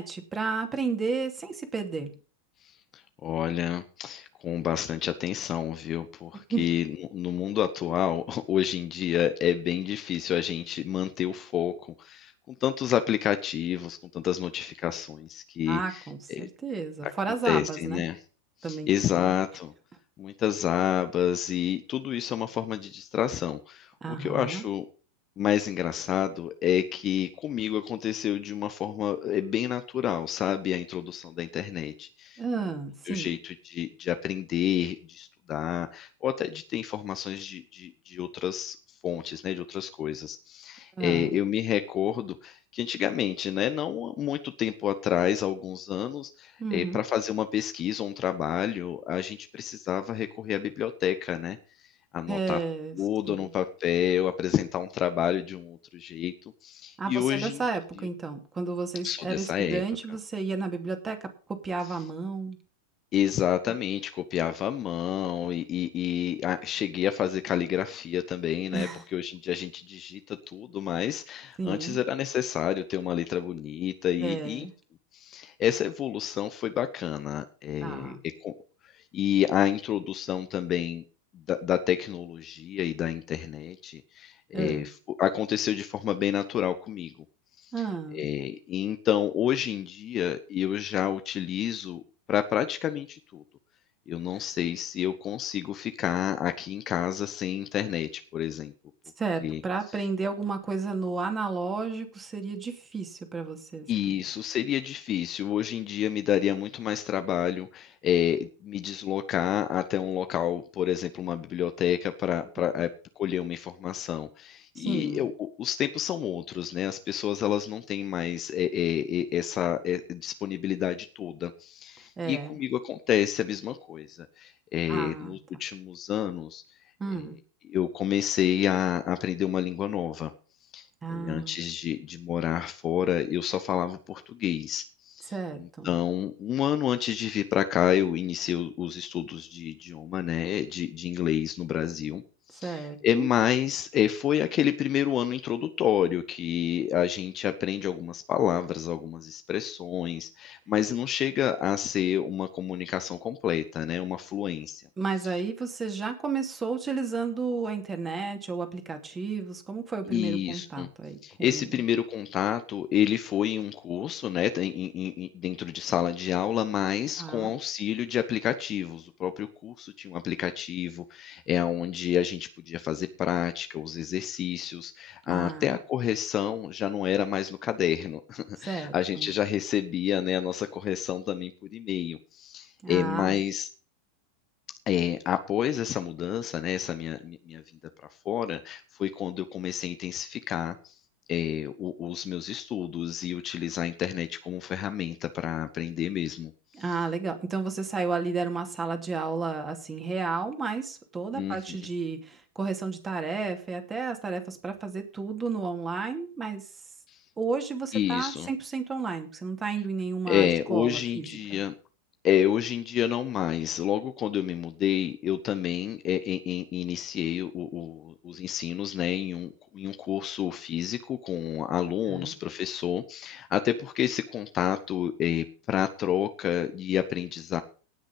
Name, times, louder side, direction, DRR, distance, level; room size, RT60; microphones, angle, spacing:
voice 1, 0.0-2.1 6.5-6.6 15.7-18.0 18.6-18.9 19.1-19.4 24.0-24.6 32.4-33.3 41.0-41.3 46.6-47.0 52.3-53.0 53.2-53.5 57.0-61.2 61.6-62.6 68.7-69.0 71.6-72.0 74.2-74.7 77.8-78.2 84.5-84.9 87.7-88.3 99.2-104.3 114.8-115.3 122.2-122.6 124.9-125.4 127.0-127.4 131.0-131.6 135.3-135.9 142.6-143.3 155.0-161.8 167.2-167.5 175.3-175.7 178.6-179.3 182.8-183.4 196.7-206.6 207.4-211.6 222.1-222.3, right 4 dB, 15° right, 6 dB, 2.6 m, -32 dB
voice 2, 3.2-16.5 17.0-17.1 17.4-18.2 18.6-19.7 20.2-24.8 25.4-32.4 33.1-38.8 39.0-51.6 52.1-52.6 52.9-56.3 56.6-57.6 59.0-59.8 63.1-74.7 75.1-78.1 78.4-78.5 79.1-81.0 81.5-84.9 85.2-87.1 87.6-87.8 88.1-92.0 92.3-93.4 94.1-98.7 99.4-99.6 103.9-112.9 113.2-126.6 127.1-127.3 127.7-130.3 130.7-142.2 142.5-154.8 160.1-160.9 161.2-183.7 184.9-187.6 188.2-190.9 191.3-196.5 201.3-201.8 207.1-207.2 207.9-208.5 210.3-211.7 212.2-227.6, left 10 dB, 30° left, 9 dB, 0.9 m, -29 dB
18.0 x 6.4 x 5.2 m, 0.37 s
figure-of-eight pair, 90°, 0 cm